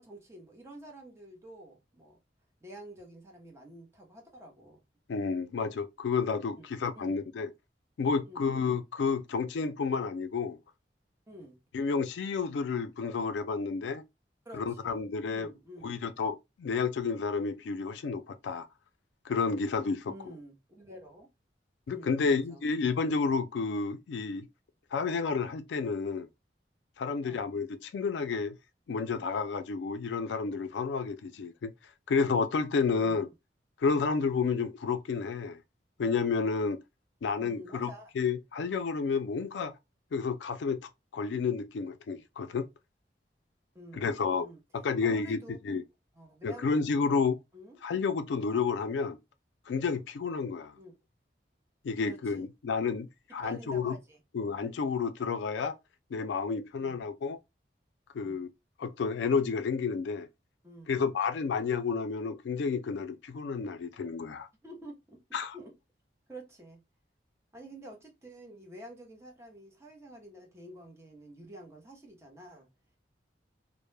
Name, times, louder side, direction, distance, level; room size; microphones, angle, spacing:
voice 1, 0.0-2.2 2.6-4.8 6.9-7.2 8.2-8.5 11.3-11.6 14.4-15.0 15.3-16.1 20.1-21.3 21.9-22.6 27.2-27.5 32.9-33.3 37.4-38.1 43.7-44.1 44.4-44.6 45.0-45.8 46.1-46.7 47.5-47.8 50.8-50.9 52.1-52.4 53.3-54.2 56.8-57.0 58.2-58.5 60.6-60.9 64.6-65.7 66.3-66.8 67.5-72.7, right 1 dB, 15° right, 0.6 m, -49 dB
voice 2, 5.1-7.5 8.0-10.6 11.7-14.0 14.5-15.5 15.8-18.7 19.3-20.1 21.9-24.5 24.9-26.3 27.0-28.6 28.9-31.7 32.1-33.3 33.8-35.6 36.0-36.8 37.2-39.7 40.1-42.7 43.9-44.5 44.8-45.4 45.6-45.8 46.4-47.4 47.8-49.2 49.7-50.7 51.8-54.0 54.3-55.8 56.1-57.4 58.1-58.5 58.8-60.3 60.9-64.5 65.3-65.6, left 5 dB, 80° left, 0.3 m, -30 dB
2.1 x 2.0 x 3.1 m
head